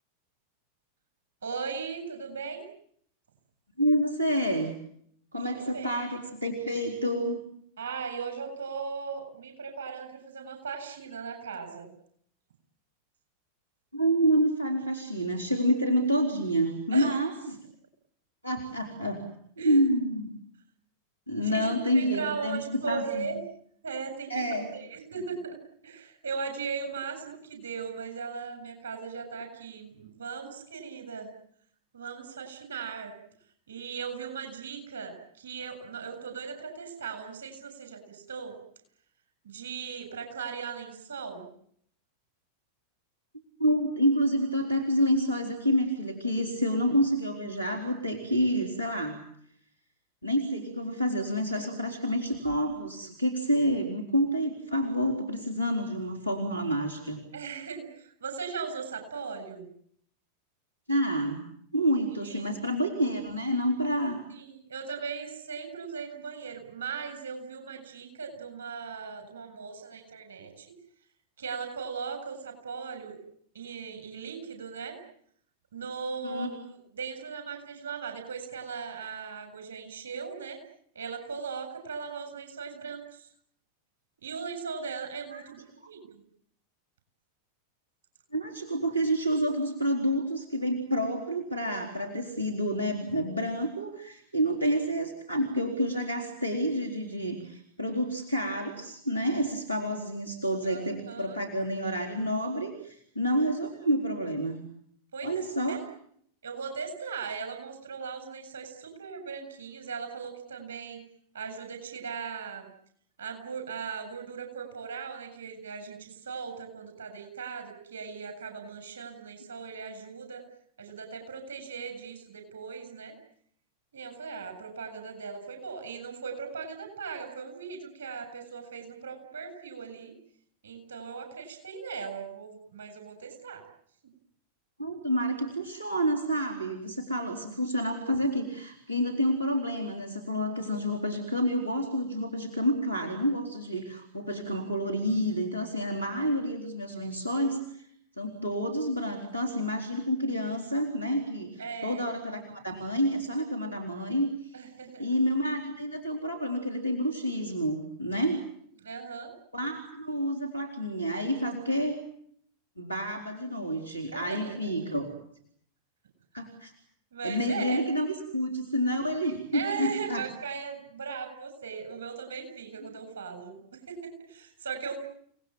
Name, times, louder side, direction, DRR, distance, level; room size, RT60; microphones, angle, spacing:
voice 1, 1.4-2.6 5.4-5.9 7.8-11.9 16.9-17.2 19.6-19.8 21.4-23.4 23.8-25.6 25.8-31.3 31.9-33.1 33.7-38.6 39.4-41.5 51.5-51.7 57.3-59.7 62.2-62.6 64.3-70.7 71.4-73.2 73.5-75.0 75.7-76.7 76.9-80.6 80.9-83.3 84.2-86.2 100.6-101.4 105.1-105.8 106.4-111.0 111.3-112.7 113.2-120.4 120.8-123.1 123.9-130.1 130.6-133.6 146.2-146.4 151.6-152.1 154.5-155.1 158.1-158.2 158.8-159.3 164.1-164.7 167.1-167.8 169.5-173.6 173.9-175.0, right 5 dB, 65° right, 8 dB, 7.5 m, -38 dB
voice 2, 3.8-4.7 5.3-7.4 13.9-17.6 18.4-19.2 19.6-20.3 21.3-23.3 24.3-24.6 43.6-49.2 50.2-57.2 60.9-61.5 61.7-64.2 76.2-76.5 85.3-85.5 88.3-104.6 105.2-105.8 134.8-147.9 148.2-154.6 155.0-158.4 159.5-162.0 162.8-165.1 166.3-166.7 167.2-170.3, equal, 90° right, 1 dB, 4.1 m, -28 dB
30.0 x 19.5 x 9.2 m, 0.67 s
figure-of-eight pair, 90°, 0 cm